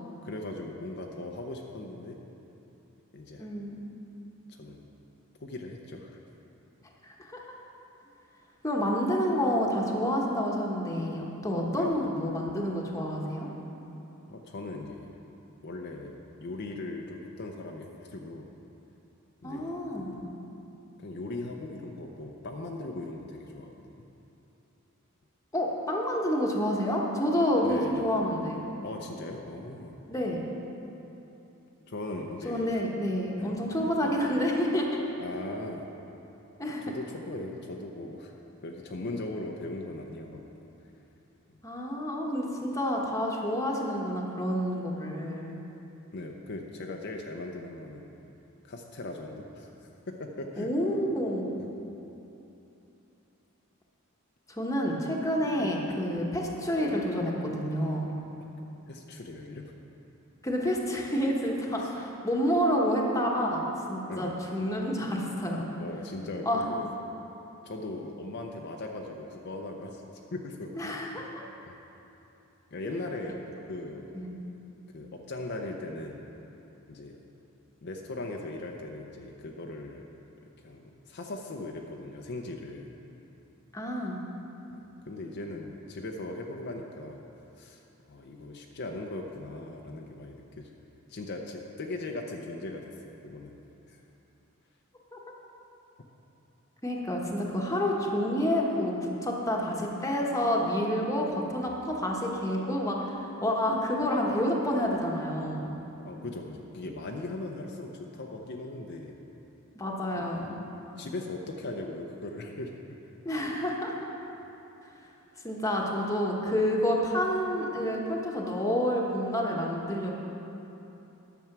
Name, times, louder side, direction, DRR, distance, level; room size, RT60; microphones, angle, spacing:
voice 1, 0.2-2.2 3.1-3.5 4.5-4.9 5.4-6.2 11.7-12.1 14.3-15.1 15.6-18.5 19.4-20.1 21.0-24.0 27.6-28.1 28.8-30.0 31.9-32.7 33.4-33.6 34.0-34.2 35.2-35.9 36.8-38.3 38.6-40.4 41.5-41.6 46.1-48.1 48.6-49.7 50.1-50.7 51.6-51.7 55.6-55.7 58.9-59.7 61.8-61.9 64.1-64.4 65.8-66.9 67.6-70.0 70.3-71.0 71.7-71.8 72.7-73.4 73.7-74.2 74.9-76.3 76.9-77.2 77.8-80.1 80.6-82.9 84.7-87.2 87.6-90.7 91.1-93.6 93.9-94.0 106.0-109.2 110.2-110.3 111.0-112.8, left 2 dB, 55° left, 1 dB, 0.7 m, -39 dB
voice 2, 3.4-3.8 7.0-7.4 8.6-13.5 19.4-20.2 25.5-28.6 30.1-30.4 32.4-35.0 36.6-36.9 41.6-45.6 50.6-51.5 54.5-58.1 60.4-63.6 63.9-65.7 66.4-66.6 70.7-71.3 74.1-74.3 83.7-84.2 95.1-95.2 96.8-105.7 109.7-110.6 113.2-113.9 115.4-120.1, equal, 15° left, -2 dB, 1.2 m, -29 dB
10.5 x 7.0 x 6.0 m, 3.0 s
head